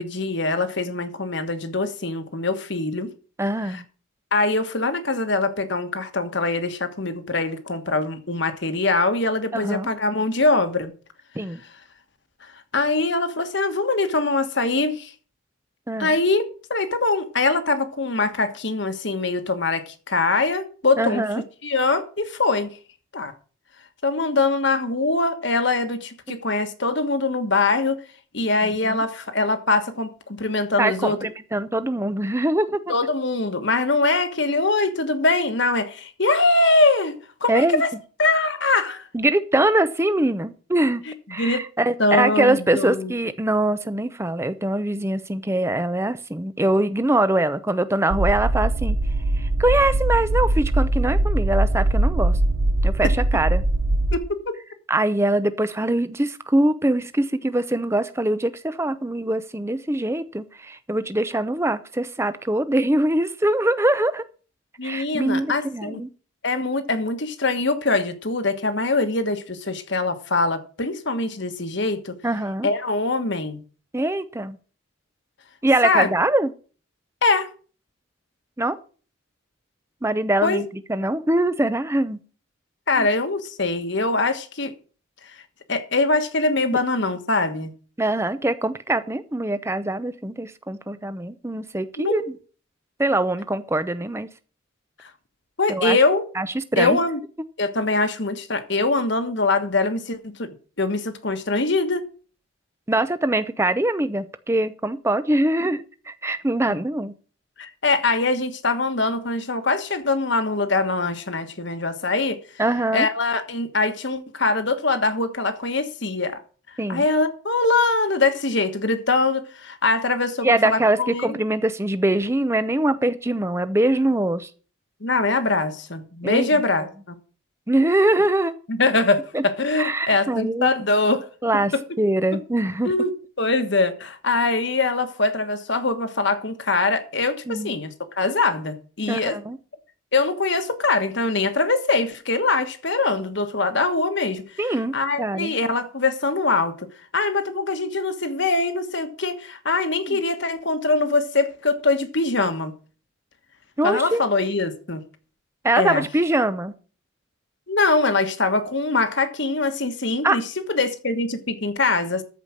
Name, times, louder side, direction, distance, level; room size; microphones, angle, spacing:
voice 1, 0.0-3.1 3.7-3.8 4.3-10.9 12.7-15.1 16.0-16.4 16.7-21.2 21.6-22.7 23.1-23.3 24.0-28.0 28.3-30.1 30.4-31.2 32.9-37.1 37.4-37.9 38.2-39.1 41.3-41.6 42.0-43.1 54.1-54.2 64.8-66.0 66.4-72.1 72.6-73.6 75.8-76.1 77.2-77.5 80.4-80.6 82.9-84.7 85.7-87.7 92.0-92.3 95.6-96.3 96.8-97.2 97.6-100.5 100.8-102.0 107.6-112.4 112.9-116.4 116.9-121.3 125.0-127.2 128.7-131.2 132.8-133.1 133.4-139.4 140.1-144.4 144.9-146.9 147.1-152.7 153.8-155.0 155.8-156.0 157.7-160.4 160.7-162.2, left 3 dB, 55° left, 1.4 m, -22 dB
voice 2, 3.4-3.8 9.5-9.9 11.3-11.6 15.9-16.2 21.0-21.4 28.6-29.0 30.8-32.8 37.5-37.8 39.1-41.0 41.3-49.0 49.4-52.4 52.8-53.6 54.9-64.2 64.8-66.1 72.2-72.7 73.9-74.6 75.6-76.5 78.6-78.8 80.0-82.2 82.9-83.1 88.0-92.4 93.0-94.3 95.7-96.0 96.3-97.0 102.9-107.1 112.6-113.1 116.8-117.1 120.4-124.5 126.2-126.5 127.7-128.5 129.3-129.4 129.8-130.7 131.4-132.9 137.5-137.8 139.1-139.6 144.6-145.6 150.1-150.2 153.8-154.2 155.6-156.7 160.2-160.4, right 1 dB, 10° right, 0.7 m, -23 dB
sound 1, 48.1-54.2, right 1 dB, 85° right, 0.9 m, -21 dB
13.5 x 5.0 x 7.3 m
head